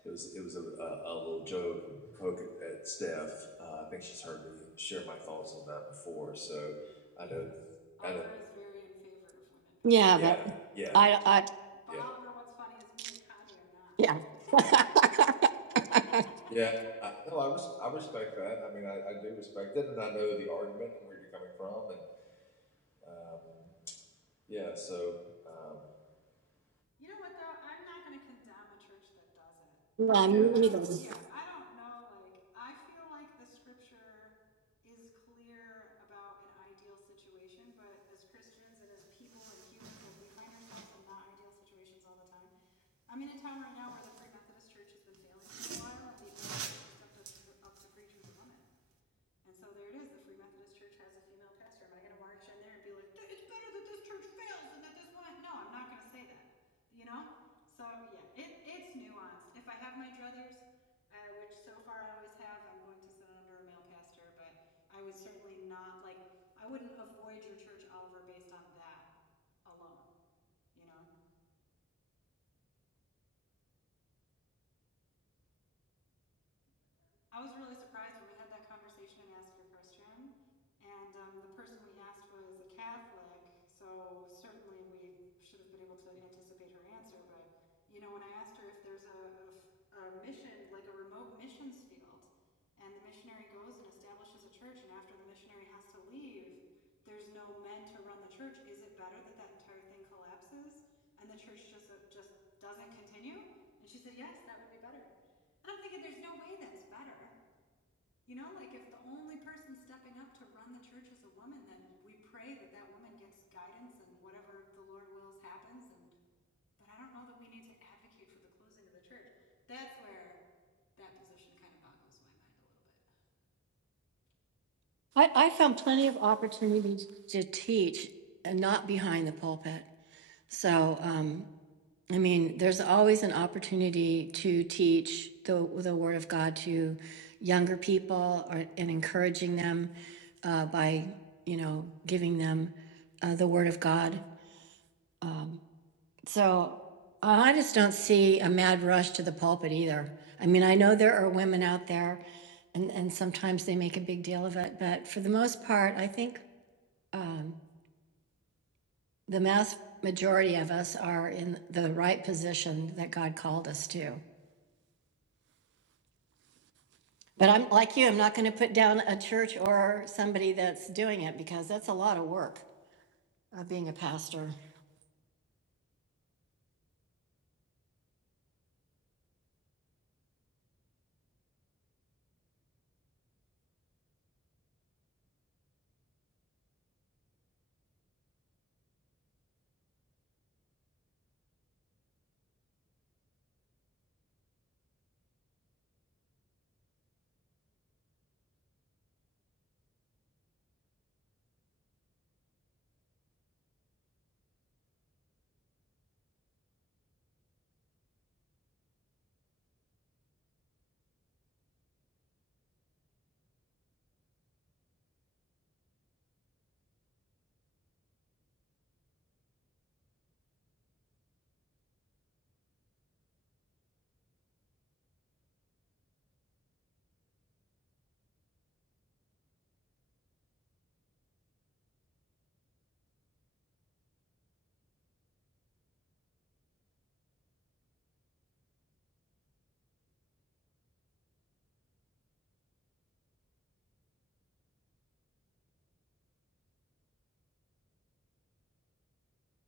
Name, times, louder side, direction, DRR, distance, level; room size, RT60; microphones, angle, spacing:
voice 1, 0.0-7.4 8.0-8.2 10.2-10.4 10.7-11.0 11.9-12.0 16.5-16.7 17.0-22.0 23.0-23.7 24.5-25.2 25.4-25.8 30.3-30.5, left 1 dB, 10° left, -1 dB, 1.3 m, -39 dB
voice 2, 7.2-7.5 8.0-10.2 11.9-14.0 14.4-15.8 16.1-16.5 17.3-17.4 27.0-29.8 30.5-34.3 34.8-48.6 49.4-56.4 56.9-57.3 57.7-60.6 61.1-64.5 64.9-66.2 66.6-69.1 69.6-70.0 70.7-71.1 77.0-80.3 80.8-87.5 87.9-89.7 89.9-92.2 92.8-96.6 97.0-100.8 101.2-102.3 102.6-103.5 103.8-105.1 105.6-107.3 108.3-116.1 116.8-119.3 119.7-120.4 121.0-123.0, left 2 dB, 60° left, -3 dB, 2.8 m, -53 dB
voice 3, 9.8-10.4 10.9-11.5 14.0-14.2 14.5-15.1 15.9-16.2 30.0-31.0 125.2-128.1 128.4-129.8 130.5-131.4 132.1-141.1 141.5-142.7 143.2-144.2 145.2-145.6 146.3-146.8 147.2-150.1 150.4-152.4 152.7-156.3 157.1-157.5 159.3-159.7 160.0-164.2 167.4-172.5 173.5-174.5, right 7 dB, 55° right, 15 dB, 0.3 m, -28 dB
sound 1, 38.5-38.6 38.9-41.1 43.3-44.3 45.1-48.5 48.9-49.0, right 5 dB, 90° right, 1.3 m, -49 dB
19.5 x 9.5 x 3.0 m, 1.4 s
head